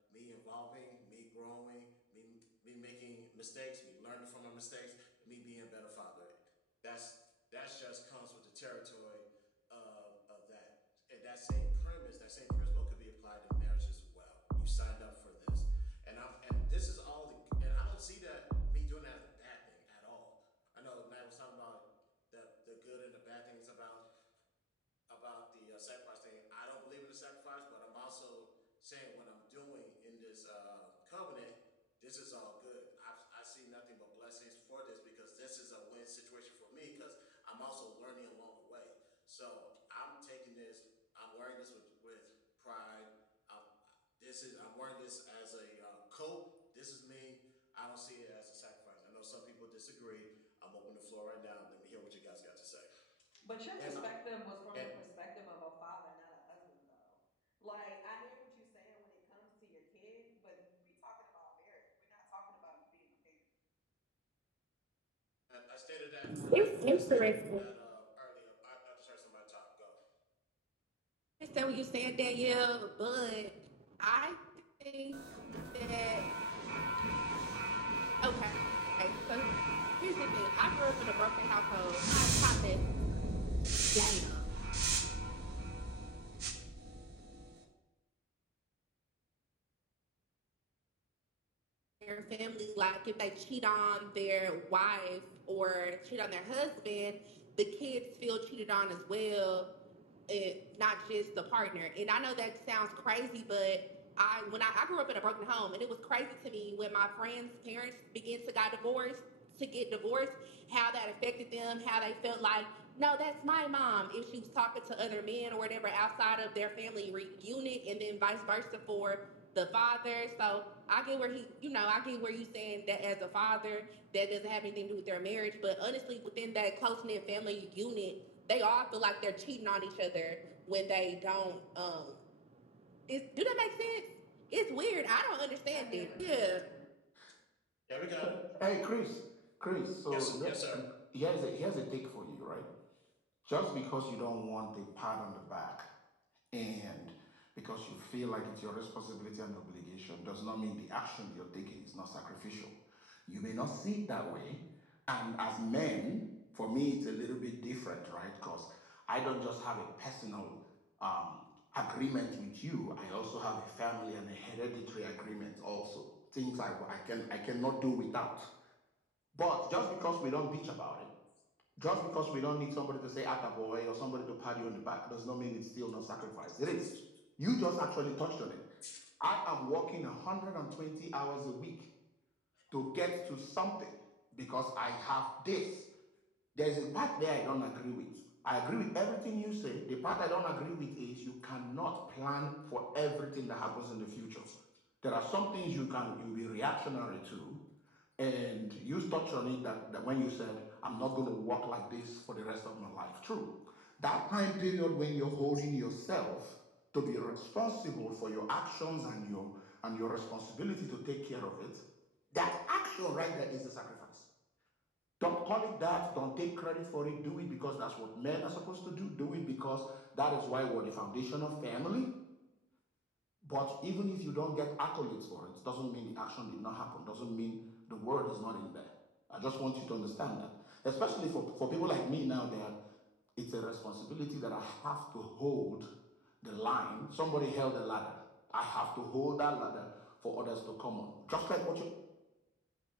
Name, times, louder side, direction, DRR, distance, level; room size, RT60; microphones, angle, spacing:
voice 1, 0.1-2.4 2.6-6.3 6.8-7.2 7.5-9.2 9.7-10.7 11.1-20.3 20.7-21.8 22.3-24.3 25.1-28.5 28.8-31.5 32.0-40.9 41.1-42.3 42.6-43.1 43.5-46.4 46.7-47.4 47.7-53.2 53.8-54.0 54.7-54.9 65.5-67.3 67.6-70.0 137.9-138.4 140.1-140.8 176.4-176.9 178.8-179.1 182.5-182.7 194.5-194.6, left 2 dB, 55° left, 1 dB, 2.2 m, -52 dB
sound 1, 11.5-11.9 12.5-12.9 13.5-13.9 14.5-14.9 15.5-15.9 16.5-16.9 17.5-17.9 18.5-18.9, right 2 dB, 85° right, 0.6 m, -34 dB
voice 2, 53.3-57.1 57.6-61.8 62.1-63.4 78.0-79.5 135.7-136.8, left 1 dB, 30° left, -2 dB, 2.7 m, -53 dB
voice 3, 66.3-67.6 71.4-73.5 74.0-74.4 74.8-75.2 75.7-76.3 78.2-78.5 79.0-79.5 80.0-84.5 92.0-99.7 100.1-109.2 109.5-119.3 119.5-123.9 124.1-128.1 128.4-132.2 133.1-134.0 134.5-136.6, right 4 dB, 30° right, 11 dB, 0.4 m, -36 dB
sound 2, 75.1-87.5, right 2 dB, 55° right, 1.4 m, -36 dB
voice 4, 138.6-139.2 139.6-140.5 141.1-142.7 143.4-145.9 146.5-154.6 155.1-156.2 156.5-160.6 161.0-161.4 161.7-168.5 169.3-171.1 171.8-177.0 177.4-178.8 179.2-181.7 182.7-183.9 184.3-185.8 186.6-194.5 195.0-197.6 198.2-206.5 206.9-211.8 212.3-214.2 215.2-222.1 223.4-227.6 227.9-228.9 229.3-232.7 233.4-235.9 236.4-238.2 238.5-241.8, right 1 dB, 10° left, -2 dB, 1.3 m, -39 dB
8.6 x 5.8 x 7.8 m, 0.97 s
head